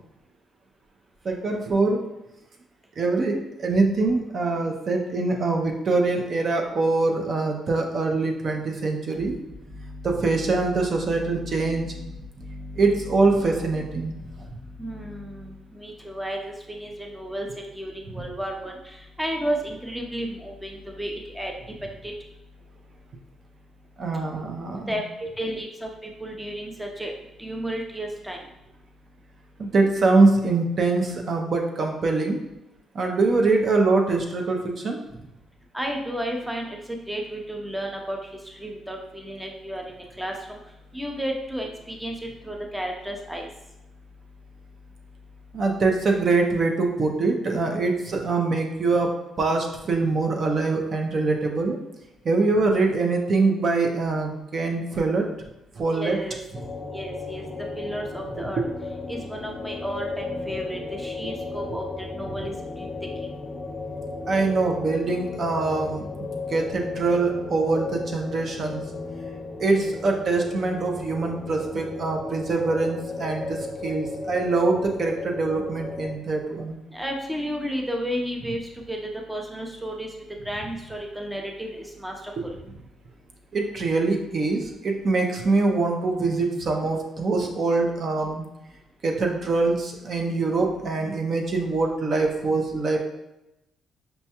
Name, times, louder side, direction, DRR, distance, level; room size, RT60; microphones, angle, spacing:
voice 1, 1.2-2.0 3.0-9.4 10.0-11.9 12.8-14.1 24.0-24.9 29.6-32.4 32.9-35.0 45.5-49.1 49.4-51.8 52.2-55.3 55.8-56.2 58.4-58.6 61.7-61.8 64.3-66.1 66.5-68.8 69.6-76.7 82.4-82.5 83.5-88.4 89.0-93.0, right 3 dB, 50° right, 2 dB, 0.5 m, -23 dB
voice 2, 9.7-22.1 24.9-28.5 35.7-43.7 55.9-56.4 56.9-58.6 59.1-63.3 76.9-82.6, equal, 5° right, 1 dB, 0.6 m, -33 dB
sound 1, 56.5-76.2, left 3 dB, 35° left, 0.6 m, -35 dB
5.4 x 2.2 x 2.9 m, 0.92 s
cardioid pair, 90°, 0 cm